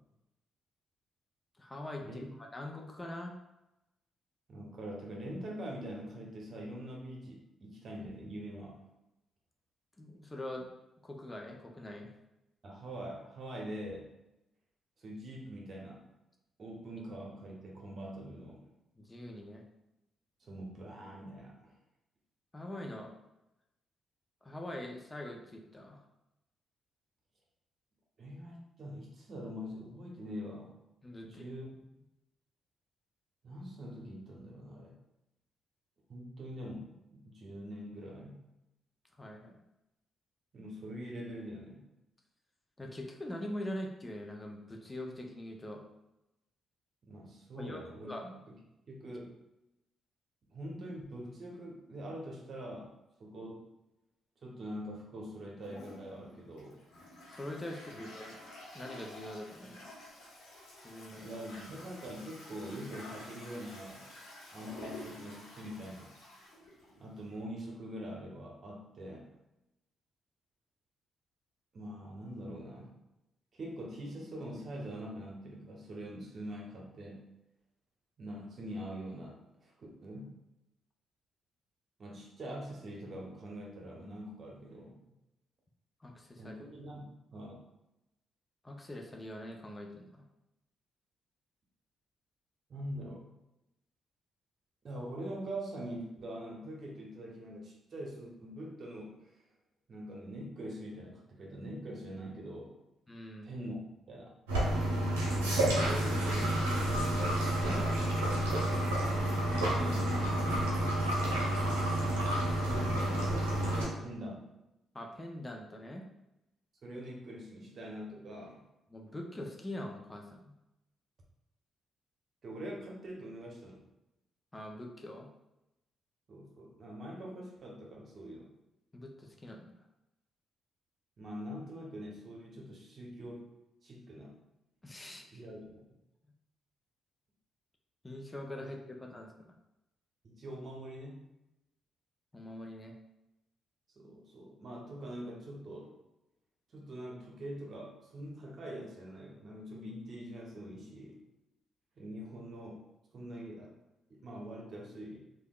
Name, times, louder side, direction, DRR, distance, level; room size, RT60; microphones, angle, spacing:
voice 1, 1.6-3.4 10.0-10.7 11.0-12.1 19.0-19.6 22.5-23.1 24.4-26.0 31.0-31.4 39.2-39.6 42.8-45.8 47.6-48.2 57.3-58.4 58.7-59.9 60.8-61.2 86.0-86.6 88.6-90.2 103.1-103.5 107.6-108.1 110.4-110.9 113.7-114.0 114.9-116.1 118.9-120.5 124.5-125.3 128.9-129.8 134.8-135.4 138.0-139.3 142.3-142.9, left 1 dB, 25° left, 1 dB, 0.6 m, -43 dB
voice 2, 4.5-8.8 12.6-14.1 15.0-16.0 16.6-18.6 20.4-21.7 28.2-30.7 31.2-31.8 33.4-35.0 36.1-38.4 40.5-41.9 47.0-48.3 48.9-49.3 50.5-52.9 53.2-53.6 54.4-56.9 57.9-58.0 61.1-64.1 64.5-66.1 67.0-69.3 71.7-72.9 73.5-77.3 78.2-80.3 82.0-85.0 86.4-87.6 92.7-93.2 94.8-99.4 99.9-102.7 103.4-103.8 104.1-104.3 105.6-107.5 109.5-110.2 112.6-113.5 114.0-114.4 116.8-118.6 122.4-123.8 126.3-128.5 131.2-133.5 133.8-134.3 135.1-136.0 138.6-138.7 140.2-141.2 144.0-145.9 146.7-151.2 152.0-152.8 153.1-153.7 154.1-155.2, equal, 55° right, -1 dB, 0.8 m, -44 dB
Toilet flush, 55.6-67.4, left 1 dB, 75° left, 0.9 m, -50 dB
sound 1, 104.5-113.9, right 1 dB, 90° right, 0.7 m, -30 dB
3.4 x 2.3 x 2.3 m, 0.92 s
hypercardioid pair, 45°, 0 cm